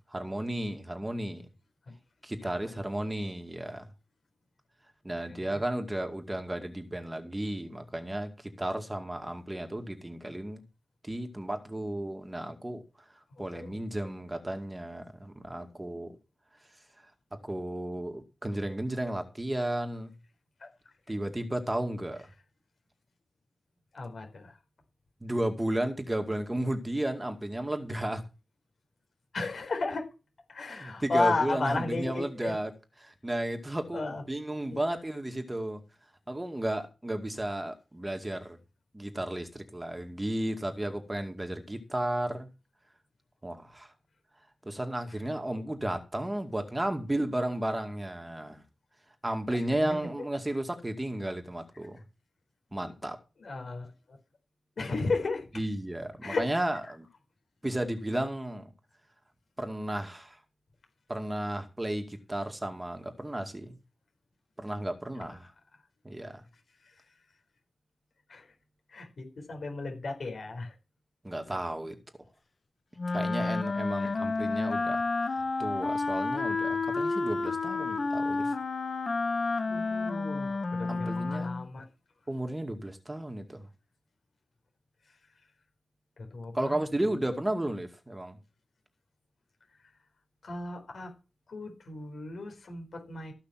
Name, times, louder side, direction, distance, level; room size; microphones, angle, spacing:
voice 1, 0.1-1.4 2.2-3.9 5.0-10.6 11.0-12.8 13.4-16.2 17.4-20.1 21.1-22.3 25.2-28.2 30.7-32.7 33.0-35.8 36.3-38.6 38.9-42.5 43.4-43.9 44.6-48.6 49.2-52.0 52.7-53.2 55.6-57.1 57.6-58.7 59.6-60.4 61.1-63.8 64.6-65.4 66.0-66.4 71.2-72.0 73.1-75.0 75.3-78.5 80.9-81.5 82.3-83.6 86.5-88.4, right 1 dB, 15° right, 2.2 m, -33 dB
voice 2, 5.3-5.6 13.4-13.8 20.6-20.7 23.9-24.6 29.3-30.0 30.5-32.5 33.9-34.2 34.7-34.8 45.1-45.2 49.5-50.0 53.4-54.2 54.8-55.5 56.2-56.5 65.1-65.4 66.8-67.0 68.3-68.5 68.9-70.7 74.0-74.1 79.6-81.9 85.1-85.2 86.2-86.9 90.4-91.1 91.5-93.3, left 3 dB, 70° left, 4.4 m, -34 dB
Wind instrument woodwind instrument, 73.0-81.6, left 3 dB, 55° left, 1.5 m, -30 dB
14.5 x 6.0 x 6.0 m
wide cardioid pair, 90°, 0 cm